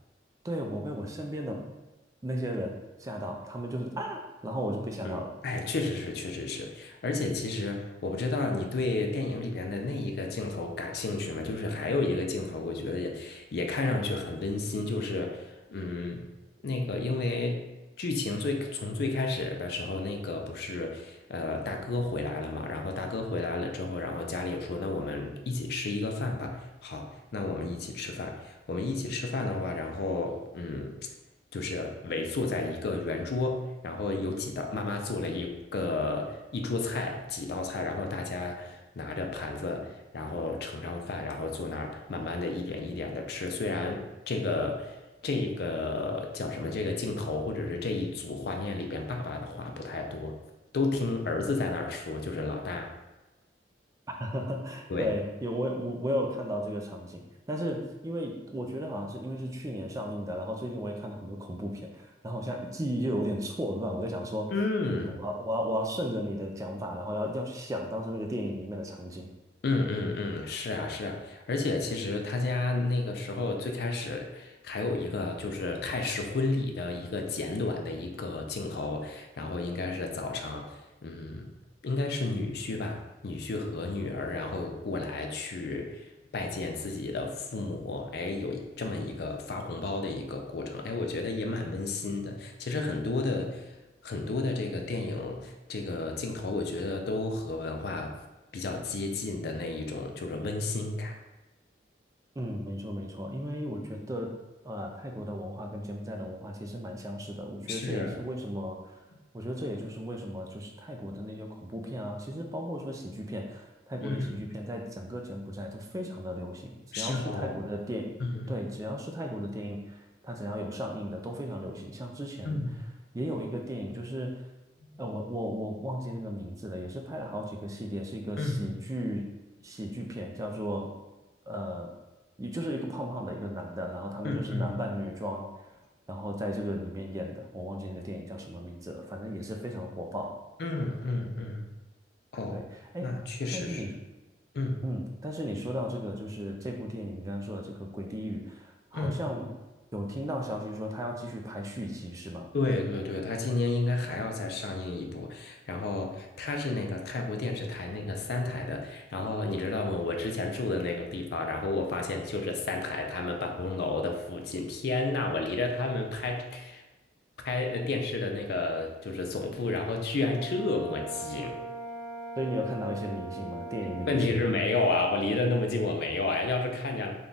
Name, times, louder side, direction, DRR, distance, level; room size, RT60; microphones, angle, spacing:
voice 1, 0.4-1.7 2.2-5.3 54.2-64.5 64.9-69.3 102.4-104.4 104.6-109.0 109.3-118.1 118.5-122.6 123.1-124.4 125.0-129.3 129.6-131.0 131.5-131.9 132.4-135.5 136.1-140.4 142.5-142.6 142.9-143.1 143.5-143.9 144.8-149.5 149.9-152.5 172.4-174.4, equal, 20° right, 2 dB, 0.4 m, -35 dB
voice 2, 5.4-16.2 16.6-17.7 18.0-31.0 31.5-45.0 45.2-50.4 50.7-52.9 54.9-55.1 64.5-65.2 69.6-81.5 81.8-86.1 86.3-93.7 94.0-98.2 98.5-101.2 107.7-108.2 114.0-114.4 116.9-117.6 118.2-118.6 122.4-122.8 128.4-128.7 134.2-134.8 140.6-141.7 142.3-142.6 143.0-143.8 144.5-144.9 148.9-149.2 152.5-166.8 167.4-171.6 174.1-177.1, left 3 dB, 60° left, 3 dB, 0.4 m, -32 dB
Brass instrument, 170.2-174.3, right 2 dB, 40° left, 1.1 m, -40 dB
3.5 x 2.3 x 3.9 m, 1.1 s
head